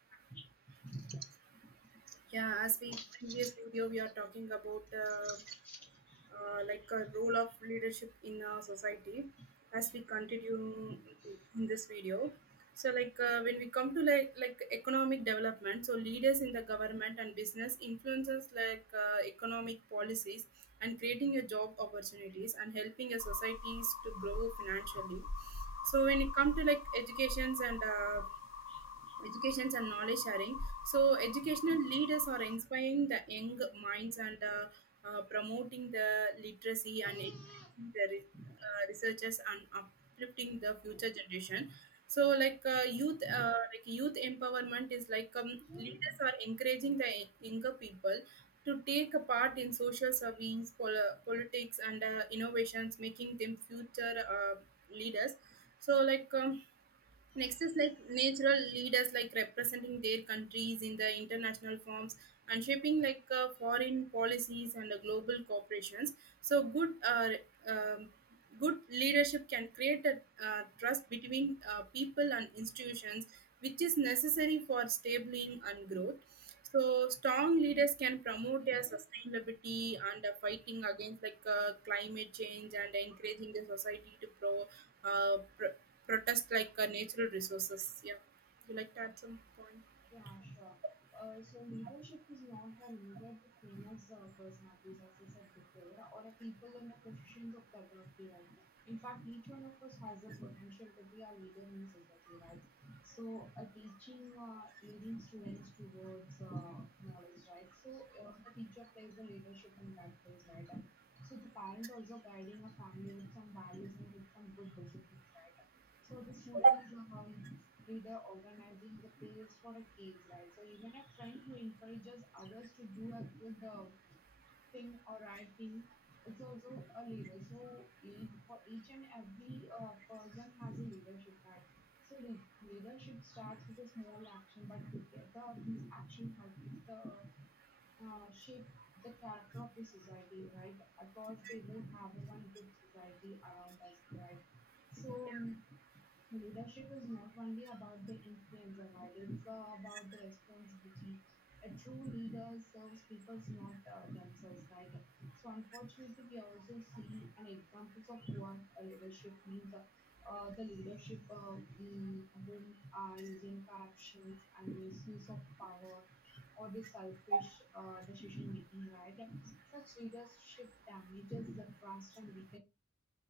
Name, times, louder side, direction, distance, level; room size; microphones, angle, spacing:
voice 1, 0.8-1.2 1.6-1.7 2.9-3.5 5.0-7.1 8.5-8.7 9.4-9.5 9.8-10.0 10.8-11.5 24.9-25.0 28.7-29.2 32.4-32.6 37.0-37.7 38.3-38.8 40.9-41.0 41.5-41.8 43.2-43.4 45.6-46.2 54.9-55.2 57.3-57.8 78.6-79.0 79.8-80.0 80.6-80.7 83.2-83.3 90.1-90.8 91.1-110.9 111.2-115.5 116.0-123.9 124.7-131.6 132.0-137.5 138.0-142.7 142.9-144.4 144.9-145.6 146.3-151.2 151.6-159.8 160.2-172.6, equal, 10° left, 1.1 m, -51 dB
voice 2, 2.3-2.9 3.3-5.4 6.3-9.3 9.7-11.0 11.3-12.3 12.8-20.4 20.8-25.2 25.9-28.2 29.2-30.6 30.9-34.7 35.0-37.3 37.8-38.2 38.6-39.8 40.2-41.6 42.2-48.2 48.7-54.6 54.9-55.3 55.9-56.6 57.4-62.1 62.5-66.1 66.5-67.4 67.6-68.1 68.6-73.2 73.6-76.1 76.7-78.9 79.1-84.0 84.4-84.7 85.0-85.7 86.1-88.2 88.7-89.4 116.5-116.8 167.3-167.4, right 5 dB, 50° right, 0.4 m, -36 dB
sound 1, 23.2-32.6, left 3 dB, 70° left, 0.5 m, -43 dB
3.8 x 2.7 x 2.7 m
head